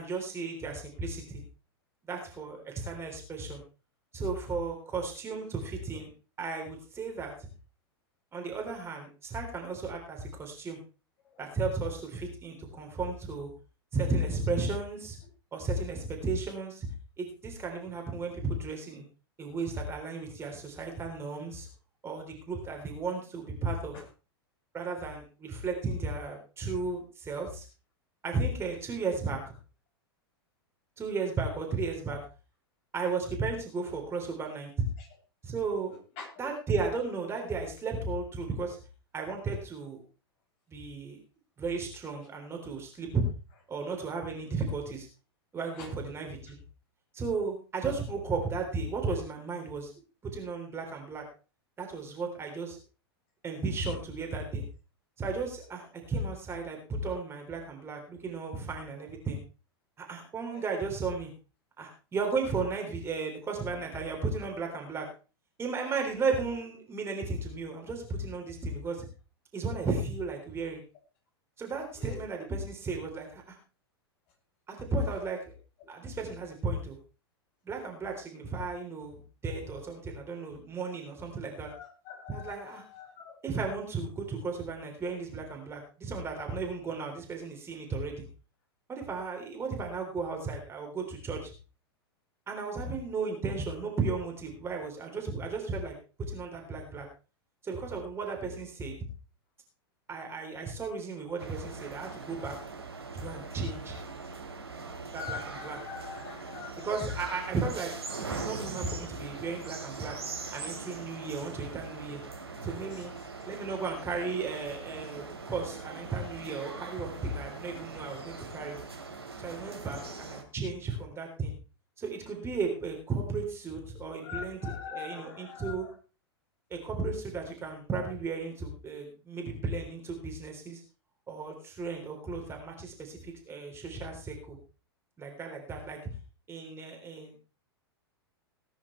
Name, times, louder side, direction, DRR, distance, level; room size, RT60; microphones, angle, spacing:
voice 1, 0.0-1.4 2.1-3.6 4.1-6.1 6.4-7.3 8.3-10.8 11.4-13.5 13.9-15.2 15.5-16.9 17.2-19.0 19.4-21.7 22.0-24.0 24.7-27.7 28.2-29.4 31.0-32.2 32.9-34.7 35.4-35.9 36.4-38.8 39.1-40.0 40.7-41.2 41.6-43.2 43.7-45.1 45.5-46.6 47.1-49.9 50.2-51.3 51.8-52.8 53.4-54.6 55.2-59.4 60.0-61.3 61.8-65.1 65.6-69.1 69.5-70.8 71.6-73.6 74.7-75.5 75.9-77.0 77.6-81.7 82.3-82.8 83.4-88.2 88.9-91.5 92.5-97.1 97.6-99.0 100.1-102.6 103.1-104.0 105.1-105.8 106.8-110.2 110.5-112.2 112.6-113.1 113.5-118.8 119.4-121.6 122.0-125.9 126.7-130.8 131.3-134.6 135.2-136.1 136.5-137.4, right 3 dB, 20° right, 2 dB, 3.8 m, -34 dB
voice 2, 36.2-36.5 45.7-45.9 60.5-60.6 71.9-72.2 81.7-83.4 104.8-106.9 112.9-113.1 119.8-120.2 124.2-125.9, left 7 dB, 40° left, 0 dB, 7.7 m, -44 dB
sound 1, 101.4-120.4, right 4 dB, 75° right, 2.8 m, -41 dB
19.5 x 10.5 x 3.4 m, 0.34 s
figure-of-eight pair, 95°, 13 cm